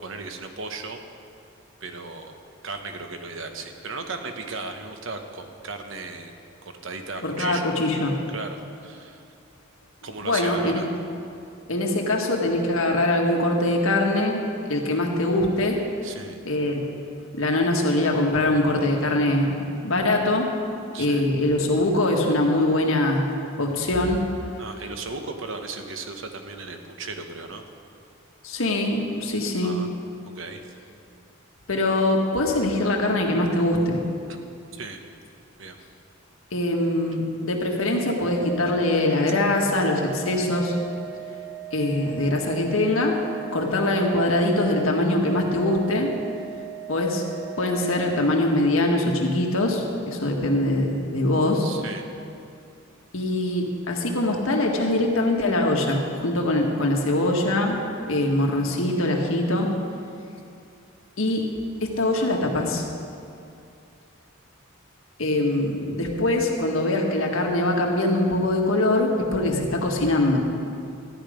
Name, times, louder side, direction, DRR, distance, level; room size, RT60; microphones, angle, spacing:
voice 1, 0.0-1.0 1.8-2.3 2.6-6.3 6.8-7.7 8.3-9.2 10.0-10.8 16.0-16.4 20.9-21.3 24.6-27.6 29.6-29.9 30.3-30.7 34.7-35.0 35.6-35.8 51.6-52.0, right 3 dB, 65° right, 6 dB, 1.1 m, -36 dB
voice 2, 7.2-8.2 10.2-10.8 11.7-14.4 14.7-15.8 16.4-16.8 17.4-19.5 19.8-20.5 21.0-23.2 23.6-24.2 28.4-29.8 31.7-34.0 36.5-40.8 41.7-43.1 43.5-46.1 46.9-47.2 47.6-51.7 53.1-57.8 58.1-59.7 61.2-61.4 61.8-62.8 65.2-70.4, left 1 dB, 80° left, 1 dB, 1.6 m, -23 dB
Organ, 38.2-48.9, right 12 dB, 10° right, 0.6 m, -39 dB
13.5 x 10.5 x 5.1 m, 2.5 s
head